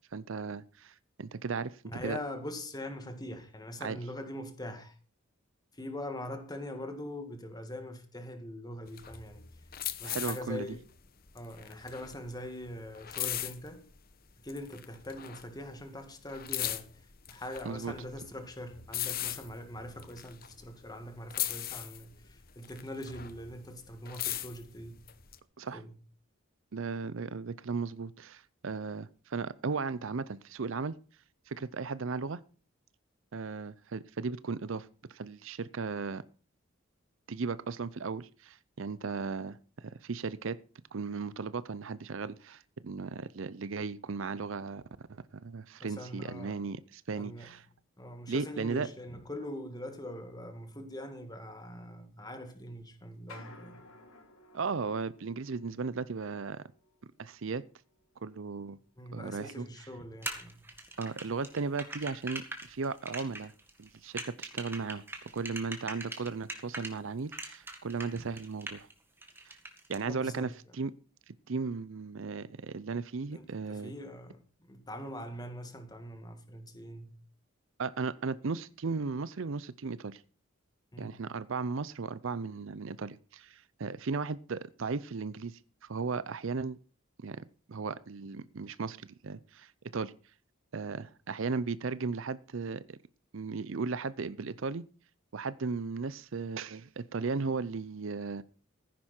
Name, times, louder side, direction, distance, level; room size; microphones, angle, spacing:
voice 1, 0.1-2.2 3.8-4.0 10.0-10.7 17.6-17.9 25.6-25.8 26.7-31.0 31.5-32.4 33.3-36.2 37.3-40.6 40.9-47.6 48.3-48.9 54.5-56.6 57.0-57.6 58.2-58.8 59.1-59.9 61.0-63.5 63.8-65.0 65.3-68.9 69.4-69.6 69.9-70.9 71.3-73.9 77.8-80.2 81.0-86.8 87.2-90.1 90.7-93.0 93.3-94.8 95.3-98.4, right 4 dB, 60° right, 0.6 m, -36 dB
voice 2, 1.9-5.0 5.7-9.5 10.0-10.8 11.3-13.9 14.4-25.0 25.7-26.0 45.8-46.6 47.2-47.6 48.0-53.9 59.0-60.7 68.1-68.3 70.1-70.5 73.3-77.2 80.9-81.2, left 1 dB, 20° left, 2.1 m, -43 dB
sound 1, 8.9-14.1 14.5-21.0 21.3-23.6 23.9-25.4, left 12 dB, 45° left, 1.0 m, -38 dB
sound 2, 51.7-52.6 53.2-58.4 58.7-59.4 60.0-60.1, left 2 dB, 75° left, 2.5 m, -57 dB
sound 3, 60.2-66.9 67.3-68.9 69.2-70.0, right 2 dB, 10° right, 1.9 m, -41 dB
14.5 x 10.5 x 4.4 m
head